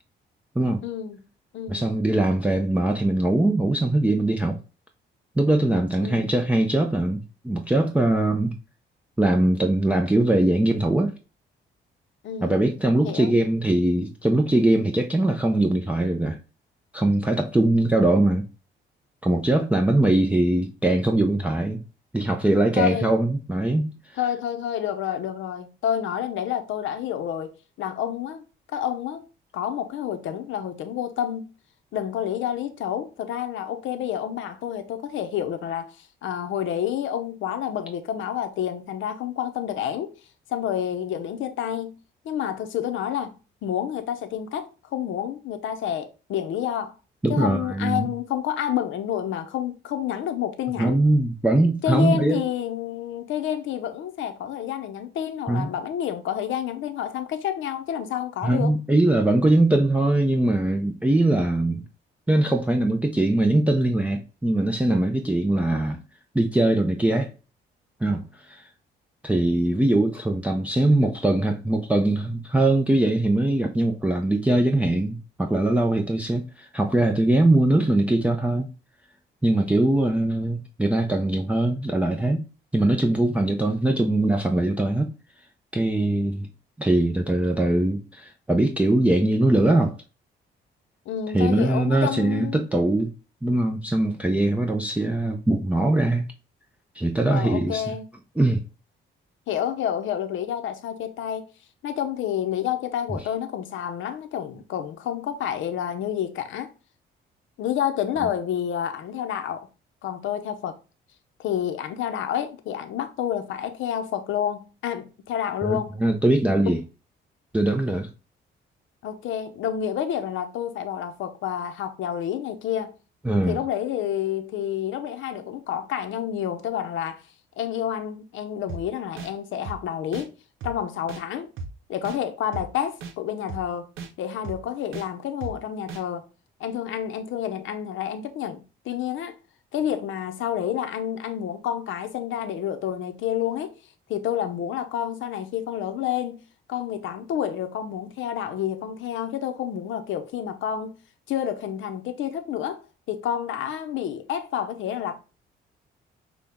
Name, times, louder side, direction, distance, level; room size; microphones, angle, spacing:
voice 1, 0.8-1.2 1.5-1.9 6.0-6.3 12.2-12.7 13.0-13.3 22.8-23.1 24.2-28.4 28.7-29.3 29.5-31.5 31.9-40.1 40.5-41.9 42.2-43.3 43.6-46.9 47.3-51.0 51.8-58.7 91.1-92.7 97.2-98.0 99.5-101.5 101.8-106.7 107.6-109.7 110.0-110.8 111.4-116.0 119.0-122.9 123.5-127.2 127.6-130.3 130.6-131.5 131.9-133.9 134.2-136.2 136.6-139.4 139.7-143.7 144.1-146.4 146.7-150.9 151.3-152.8 153.1-155.2, left 10 dB, 80° left, 0.7 m, -29 dB
voice 2, 1.7-4.6 5.4-8.6 9.2-11.1 12.4-16.4 16.9-18.5 19.2-21.8 22.1-23.9 47.2-48.1 50.8-52.4 55.5-55.7 58.4-61.8 62.3-66.0 66.3-67.3 68.0-68.7 69.2-78.7 79.4-82.4 82.7-85.1 85.7-86.5 86.8-90.0 91.3-93.1 93.4-96.2 96.9-97.9 98.4-98.6 115.6-116.8 117.5-118.1 123.2-123.6, right 1 dB, 5° right, 0.6 m, -21 dB
sound 1, 128.7-128.8 129.2-129.3 129.6-129.8 130.1-130.3 130.6-130.7 131.1-131.2 131.6-131.7 132.0-132.2 132.5-132.7 133.0-133.1 133.5-133.6 134.0-134.1 134.4-134.6 134.9-135.1 135.4-135.5 135.9-136.0, right 3 dB, 85° right, 0.7 m, -35 dB
5.9 x 2.3 x 3.5 m
cardioid pair, 90°, 20 cm